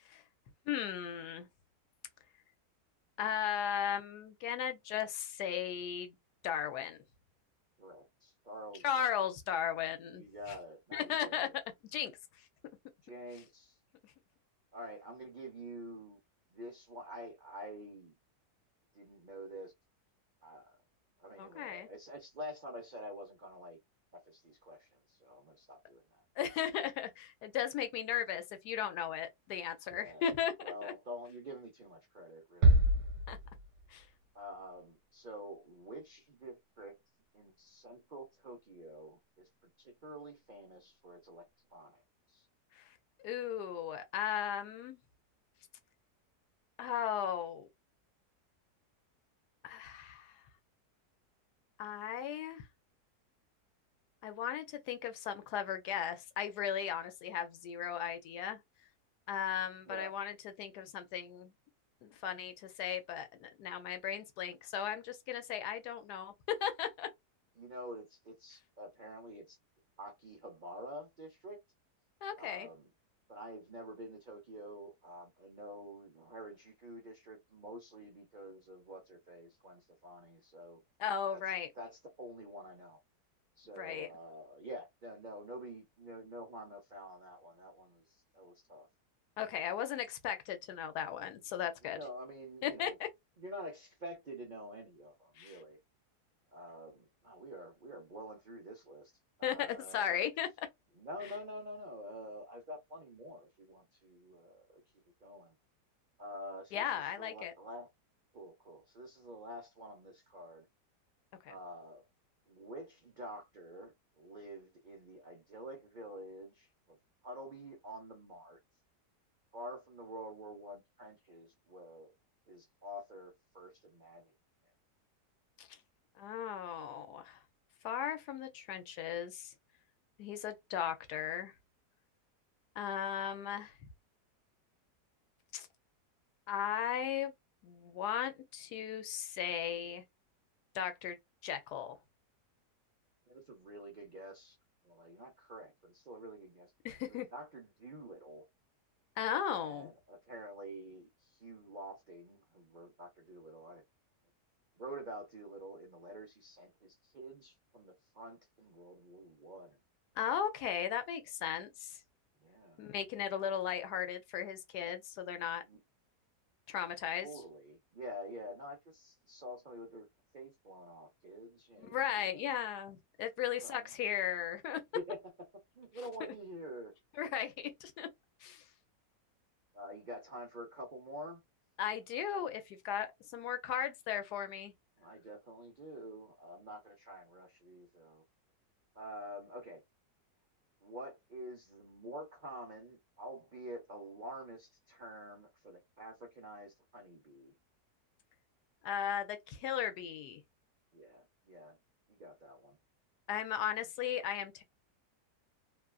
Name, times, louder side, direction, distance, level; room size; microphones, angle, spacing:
voice 1, 0.7-1.5 3.2-6.1 6.4-7.0 8.8-10.2 10.9-11.5 11.9-12.1 21.4-21.9 26.4-30.5 30.8-30.9 33.3-33.4 33.9-34.0 42.8-42.9 43.2-45.0 46.8-47.7 49.6-50.3 51.8-52.7 54.2-58.6 59.3-61.5 62.0-67.1 72.2-72.7 81.0-81.7 83.8-84.1 89.4-92.0 92.6-93.1 95.4-95.6 99.4-100.5 106.7-107.5 111.4-111.5 125.6-125.7 126.2-127.4 127.8-129.5 130.2-131.5 132.8-133.7 135.5-135.7 136.5-137.3 137.6-140.0 140.7-141.2 141.4-142.0 146.8-147.3 149.2-149.9 160.2-161.9 162.8-165.6 166.7-167.3 171.8-174.8 177.2-178.1 178.4-178.6 181.8-184.7 198.8-200.4 203.3-204.6, left 9 dB, 75° left, 1.1 m, -36 dB
voice 2, 7.8-9.2 10.1-11.5 13.0-13.8 14.7-16.2 16.5-18.1 18.9-19.7 20.4-20.8 21.2-23.8 24.1-26.2 29.9-30.3 30.6-32.8 34.3-37.0 37.3-42.0 42.3-42.5 59.9-60.1 67.6-69.6 70.0-71.6 72.4-72.9 73.3-80.8 81.3-81.4 81.7-83.0 83.6-88.9 91.8-93.0 93.4-95.8 96.5-99.1 99.4-100.3 101.0-104.8 105.2-105.6 106.2-107.9 108.3-110.7 111.5-112.0 112.5-117.0 117.2-118.6 119.5-122.1 122.5-124.3 143.3-144.6 144.8-146.7 147.1-148.4 149.6-153.8 154.8-159.8 162.4-162.9 165.7-165.8 167.2-170.1 170.3-172.5 173.6-174.0 174.9-175.2 175.8-176.9 179.7-181.4 185.0-188.2 188.9-189.8 190.8-197.5 200.9-201.8 202.1-202.8, equal, 60° right, 0.4 m, -48 dB
sound 1, 32.6-34.0, right 1 dB, 80° right, 1.2 m, -26 dB
2.9 x 2.3 x 2.3 m
omnidirectional pair, 1.8 m